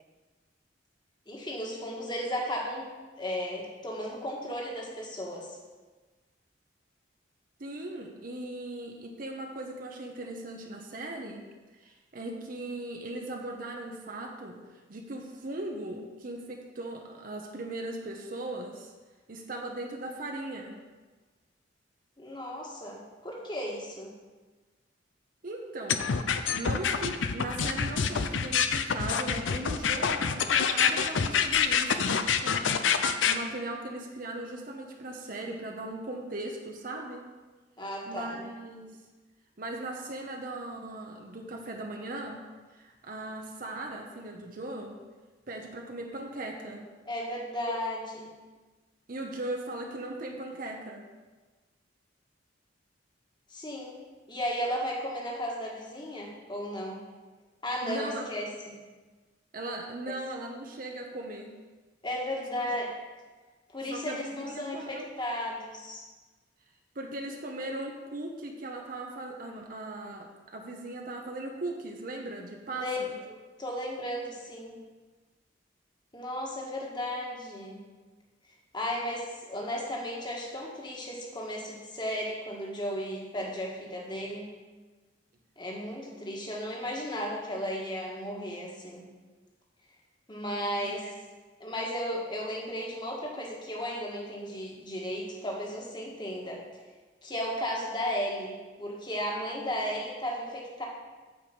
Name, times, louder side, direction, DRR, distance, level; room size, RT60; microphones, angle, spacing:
voice 1, 1.3-2.9 3.2-5.5 22.2-24.1 37.8-38.4 47.1-48.3 53.5-53.9 54.3-57.0 57.6-58.7 60.1-60.2 62.0-62.9 63.7-66.0 72.7-73.0 73.6-74.8 76.1-77.8 78.7-84.5 85.6-89.1 90.3-91.1 91.6-96.6 97.2-100.9, equal, 25° left, -2 dB, 1.6 m, -35 dB
voice 2, 7.6-11.5 11.8-14.6 14.9-18.9 19.3-20.8 25.4-26.1 26.5-37.2 38.1-39.0 39.6-42.5 42.7-45.0 45.5-46.9 47.7-47.8 49.1-51.1 57.8-58.3 59.5-61.5 63.9-65.1 66.9-73.2 90.8-91.1, right 2 dB, 50° right, 2 dB, 0.9 m, -38 dB
sound 1, 25.9-33.4, left 7 dB, 85° left, 0.6 m, -26 dB
8.8 x 4.8 x 7.2 m, 1.3 s
head